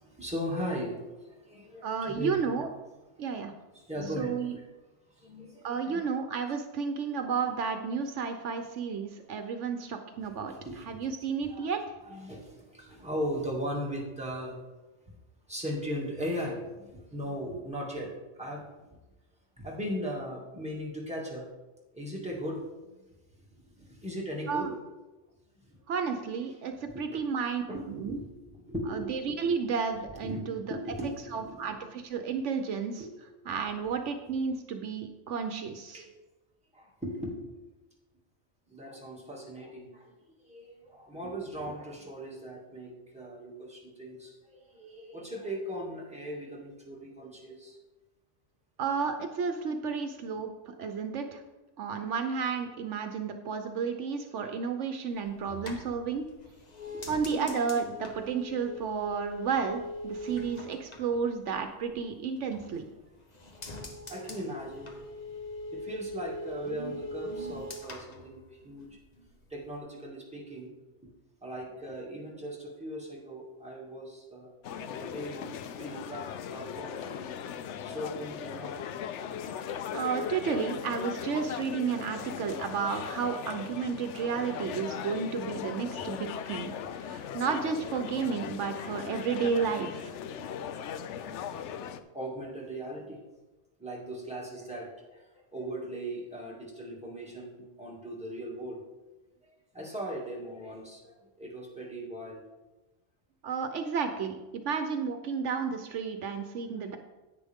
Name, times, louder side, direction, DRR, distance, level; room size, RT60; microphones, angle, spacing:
voice 1, 0.0-2.7 3.2-3.3 3.7-4.7 5.2-5.9 7.2-7.4 7.7-7.8 9.5-9.6 10.4-10.9 11.5-11.7 12.0-14.5 15.1-15.2 15.5-18.7 19.6-21.5 21.9-22.6 23.6-24.7 25.6-25.8 26.9-27.2 27.7-29.0 30.2-30.4 30.7-31.7 33.0-33.1 35.9-36.1 36.7-37.4 38.7-40.1 40.4-47.8 54.4-54.6 55.5-55.6 56.9-57.3 61.9-62.0 63.3-65.1 65.7-70.7 71.4-77.3 77.8-78.9 86.6-87.3 90.4-90.5 91.7-91.9 92.1-93.2 93.8-98.8 99.4-102.4 106.7-107.0, equal, 5° right, -4 dB, 2.3 m, -39 dB
voice 2, 1.8-2.7 3.2-3.5 4.2-4.5 5.6-10.5 10.9-11.8 24.5-24.7 25.9-27.6 27.9-28.2 28.9-30.8 31.3-33.0 33.5-36.0 48.8-51.4 51.8-56.2 57.1-62.8 79.9-86.7 87.1-90.1 103.4-104.4 104.6-107.0, right 6 dB, 75° right, 7 dB, 1.1 m, -32 dB
sound 1, 55.1-61.9 62.3-63.0 63.3-69.0 69.3-69.8, left 1 dB, 35° left, 1.1 m, -42 dB
sound 2, 74.6-92.0, left 8 dB, 75° left, 0.9 m, -38 dB
10.0 x 9.1 x 3.6 m, 1.1 s
omnidirectional pair, 1.3 m